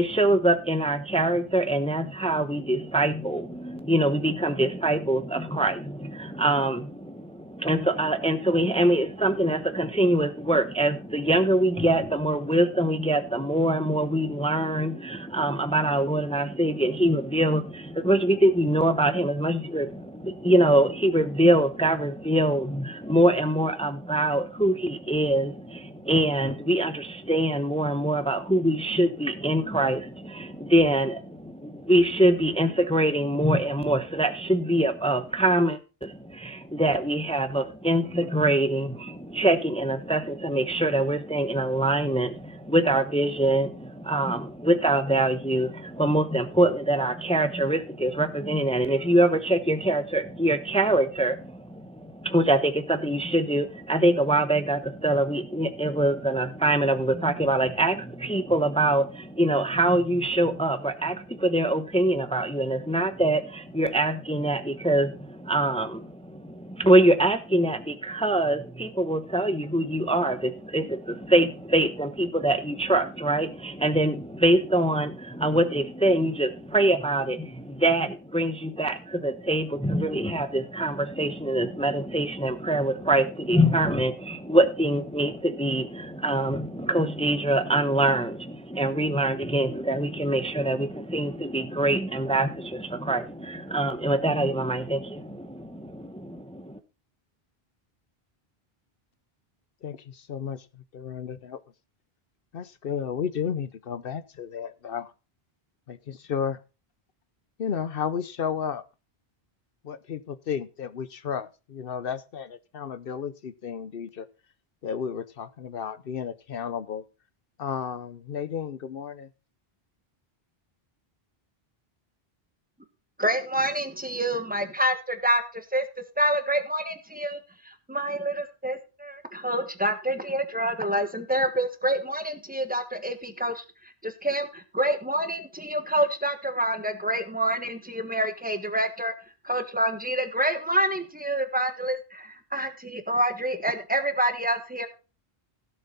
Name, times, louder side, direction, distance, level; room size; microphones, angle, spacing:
voice 1, 0.0-96.8, right 1 dB, 5° left, 0.8 m, -24 dB
voice 2, 99.8-101.6 102.5-105.1 105.9-106.6 107.6-108.8 109.8-114.3 114.8-117.0 117.6-119.3, left 7 dB, 65° left, 0.9 m, -33 dB
voice 3, 123.2-125.8 126.2-127.4 127.6-133.6 134.0-139.1 139.4-144.9, right 1 dB, 10° right, 1.5 m, -27 dB
16.5 x 7.3 x 4.1 m
omnidirectional pair, 1.0 m